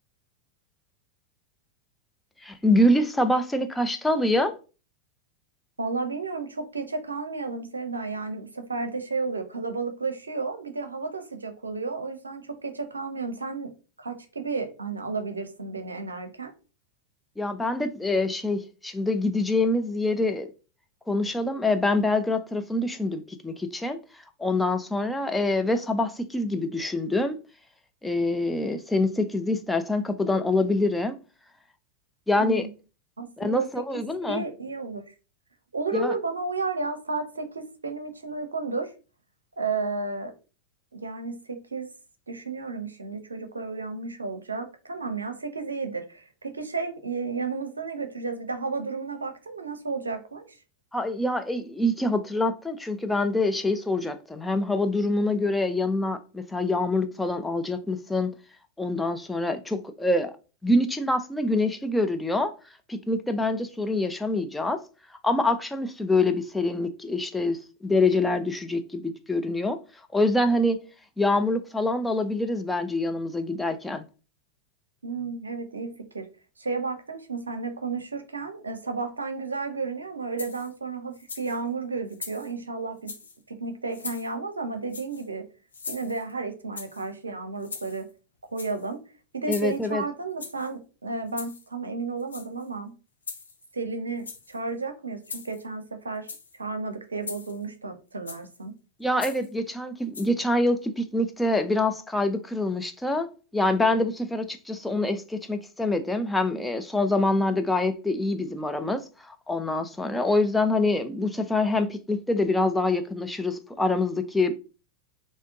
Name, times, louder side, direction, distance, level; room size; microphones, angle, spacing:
voice 1, 2.4-4.6 17.4-20.5 21.1-24.0 24.4-27.4 28.0-31.2 32.3-32.7 33.4-34.4 35.9-36.1 50.9-58.3 58.8-60.3 60.6-62.5 62.9-64.8 65.2-69.8 70.1-70.8 71.2-74.0 89.5-90.0 99.0-114.6, left 2 dB, 5° left, 0.5 m, -25 dB
voice 2, 5.8-13.7 14.0-16.5 32.4-32.7 33.2-33.7 34.3-35.0 35.7-38.9 39.6-40.3 40.9-41.9 42.3-50.4 75.0-76.3 76.6-83.1 83.5-85.4 85.9-88.1 88.5-89.0 89.3-92.9 93.7-96.3 96.6-98.7, right 4 dB, 75° right, 0.6 m, -32 dB
sound 1, 80.4-80.8 81.1-81.6 82.1-82.5 83.0-83.4 83.9-84.3 84.9-85.3 85.7-86.3 86.7-87.1 87.6-88.1 88.4-88.9 89.5-89.9 90.4-90.7 91.3-91.7 92.2-92.7 93.2-93.7 94.2-94.6 95.2-95.7 96.1-96.6 97.2-97.6 98.3-98.6 99.2-99.5 100.1-100.3, left 5 dB, 70° left, 0.8 m, -40 dB
3.6 x 2.6 x 3.5 m
figure-of-eight pair, 90°, 0 cm